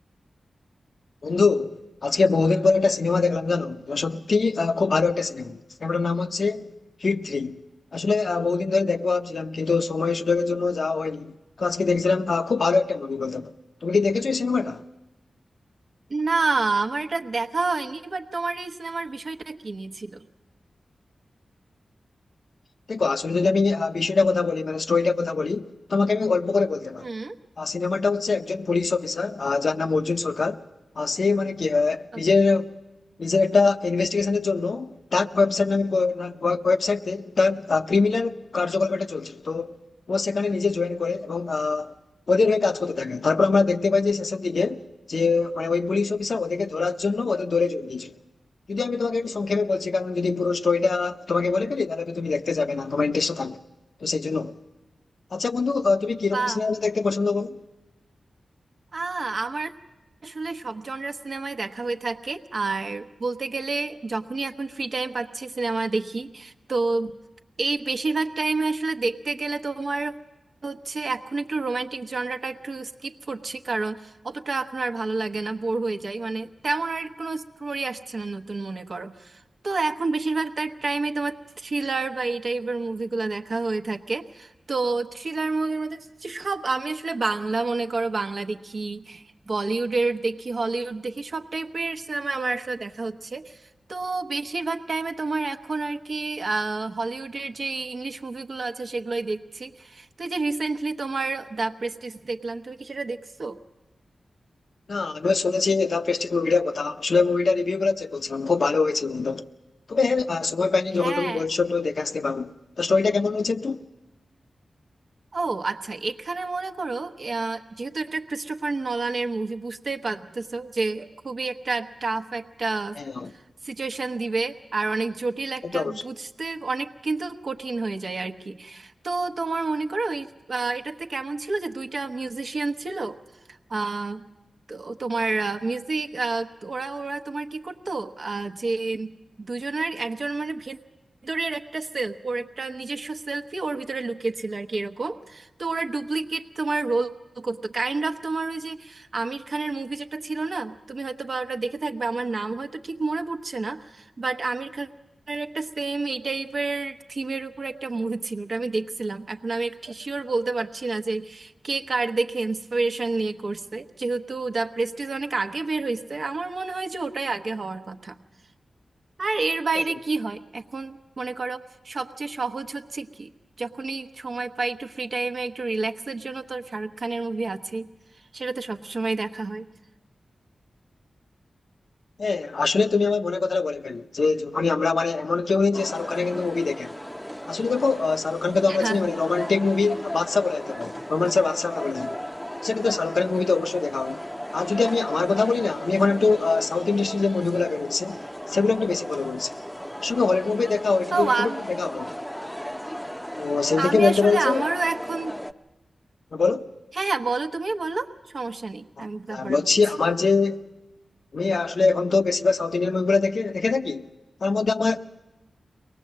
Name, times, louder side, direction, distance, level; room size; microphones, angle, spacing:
voice 1, 1.2-1.8 2.0-6.7 7.0-7.6 7.9-13.5 13.8-14.8 22.9-27.1 27.6-30.6 31.0-32.7 33.2-39.7 40.1-41.9 42.3-48.1 48.7-53.6 54.0-54.6 55.3-57.6 104.9-109.4 109.9-112.5 112.8-113.8 123.2-123.3 125.6-125.9 182.2-186.9 187.5-192.1 192.6-194.2 194.5-198.2 198.5-199.5 200.0-201.5 201.8-202.2 203.4-204.6 206.3-206.7 209.0-210.6 211.3-214.1 214.4-215.0, left 4 dB, 65° left, 0.7 m, -23 dB
voice 2, 16.1-20.2 27.0-27.4 32.1-32.5 56.3-56.6 58.9-59.7 60.2-67.2 67.6-70.1 70.6-103.6 111.0-111.4 115.3-123.0 123.3-133.2 133.5-134.2 134.7-139.1 139.4-140.8 141.2-147.1 147.4-154.9 155.3-168.2 169.2-173.3 173.6-177.9 178.3-179.7 188.7-189.1 201.1-201.6 203.8-205.4 206.9-209.8, right 3 dB, 60° right, 1.0 m, -29 dB
plaza zipa, 185.7-205.5, equal, 5° left, 0.7 m, -35 dB
22.5 x 18.5 x 7.5 m
cardioid pair, 60°, 0 cm